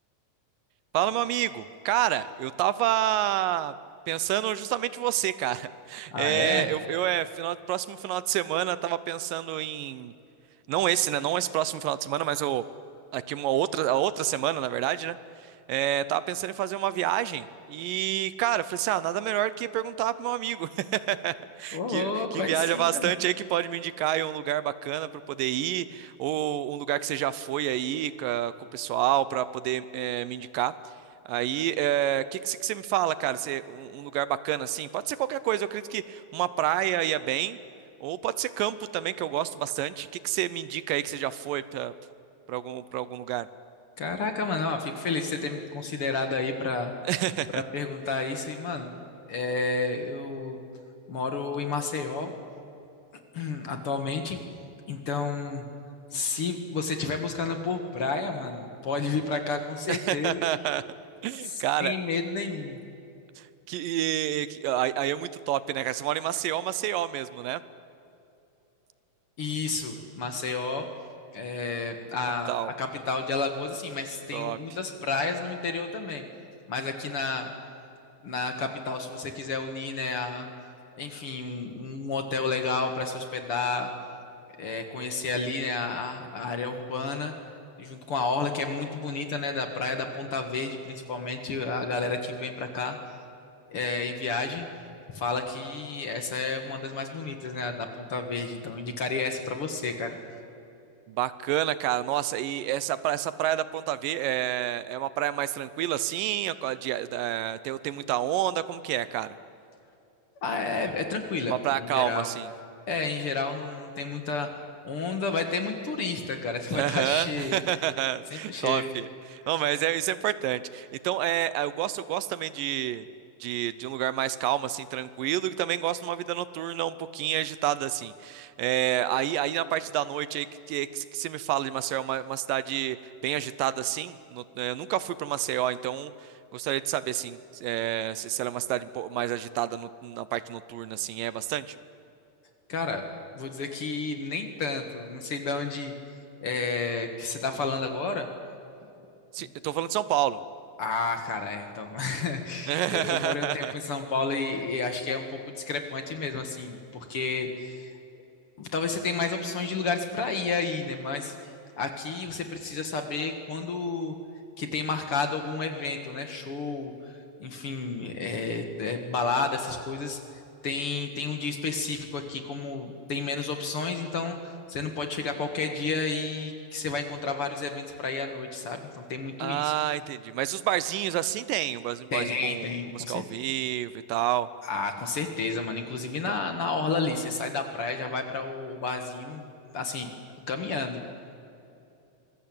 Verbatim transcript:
Fala, meu amigo. Cara, eu tava pensando justamente em você, cara. Ah, É, eu, é? eu é, final, próximo final de semana tava pensando em. Não esse, né? Não esse próximo final de semana, mas eu, aqui uma outra, a outra semana, na verdade, né? É, tava pensando em fazer uma viagem e, cara, eu falei assim: ah, nada melhor que perguntar pro meu amigo, Ô, que, louco, que aí viaja sim, bastante cara. aí, que pode me indicar aí um lugar bacana para poder ir, ou um lugar que você já foi aí ca- com, o pessoal para poder é, me indicar. Aí, é, o que, que você que você me fala, cara? Você, um, um lugar bacana assim? Pode ser qualquer coisa, eu acredito que uma praia ia bem, ou pode ser campo também, que eu gosto bastante. O que, que você me indica aí que você já foi para algum, para algum lugar? Caraca, mano, ó, fico feliz de você ter me considerado aí pra, pra perguntar isso. E, mano, é, eu moro em Maceió atualmente, então se você estiver buscando por praia, mano, pode vir pra cá com certeza, Cara, sem medo nenhum. que, que- aí aí é muito top, né, cara? Você mora em Maceió, Maceió mesmo, né? Isso, Maceió, é, a, a Capital. capital de Alagoas, sim, mas tem Top. muitas praias no interior também. Mas aqui na, na capital, se você quiser unir, né, a, enfim, um, um hotel legal para se hospedar, é, conhecer ali, né, a, a área urbana, junto com a orla, que é muito bonita, né, da praia da Ponta Verde, principalmente a galera que vem para cá é, em viagem, fala que essa é uma das mais bonitas, né? A da Ponta Verde. Então, eu indicaria essa pra você, cara. Bacana, cara. Nossa, e essa, pra- essa praia da Ponta V é, é uma praia mais tranquila, assim? É de- é, tem, tem muita onda? Como que é, cara? Ah, é, é tranquila, Uma praia em calma, assim. geral. É, em geral não tem muita onda, vai ter muito turista, cara. Você vai estar cheio, Aham. sempre Top. cheio. Não, mas é, isso é importante. Então, é, eu gosto, eu gosto também de, de, de um lugar mais calmo, assim, tranquilo, e também gosto de uma vida noturna um pouquinho agitada, assim. É, aí, aí na parte da noite, aí, que, que, que você me fala de Maceió, é uma, uma cidade bem agitada, assim? No- é, eu nunca fui para Maceió, então gostaria de saber, assim, é, se, se ela é uma cidade um pouco mais agitada no- na parte noturna, assim, é bastante? Cara, vou dizer que nem tanto. Não sei de onde é, que você tá falando agora. Sim, eu tô falando de São Paulo. Ah, cara, é, então. Eu, eu morei um tempo em São Paulo e, e acho que é um pouco discrepante mesmo, assim, porque talvez você tenha mais opções de lugares para ir aí, né? Mas aqui você precisa saber quando que tem marcado algum evento, né? Show, enfim, é, é, balada, essas coisas. Tem, tem um dia específico aqui, como tem menos opções, então você não pode chegar qualquer dia e que você vai encontrar vários eventos para ir à noite, sabe? Então tem muito isso. Ah, entendi. Mas os barzinhos assim tem, um barzinho, barzinho Tem, com tem, com música ao certeza. vivo e tal. Ah, com certeza, mano. Inclusive na, na orla ali, você sai da praia, já vai para o barzinho, assim, caminhando.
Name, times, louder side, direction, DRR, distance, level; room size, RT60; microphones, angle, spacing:
voice 1, 0.9-3.7 4.1-10.1 10.7-12.6 13.1-15.2 15.7-30.7 31.3-37.6 38.0-41.9 42.5-43.5 47.1-47.6 59.9-60.8 61.2-61.9 63.4-67.6 72.5-72.7 74.3-74.6 101.1-109.4 111.5-112.5 116.7-123.1 123.4-133.0 133.2-141.8 149.3-150.4 152.7-153.7 179.4-184.5, right 13 dB, 80° right, 16 dB, 2.3 m, -28 dB
voice 2, 6.1-6.7 21.7-23.1 44.0-46.9 47.5-49.0 49.3-50.6 51.1-52.3 53.3-54.4 54.9-55.7 56.1-60.4 61.4-62.8 69.4-70.9 71.3-72.5 72.8-76.3 76.7-77.5 78.2-80.5 81.0-83.9 84.6-87.3 87.8-93.0 93.7-94.7 95.1-100.2 110.4-112.3 112.9-114.5 114.8-117.6 118.3-118.9 142.7-143.0 143.3-145.9 146.4-148.3 149.4-149.5 150.8-157.9 158.6-161.4 161.8-164.2 164.6-170.2 170.6-179.7 182.1-183.2 184.6-189.5 189.7-190.1 190.5-191.0, left 4 dB, 50° left, 6 dB, 2.1 m, -31 dB
25.5 x 21.5 x 8.7 m, 2.8 s
omnidirectional pair, 4.0 m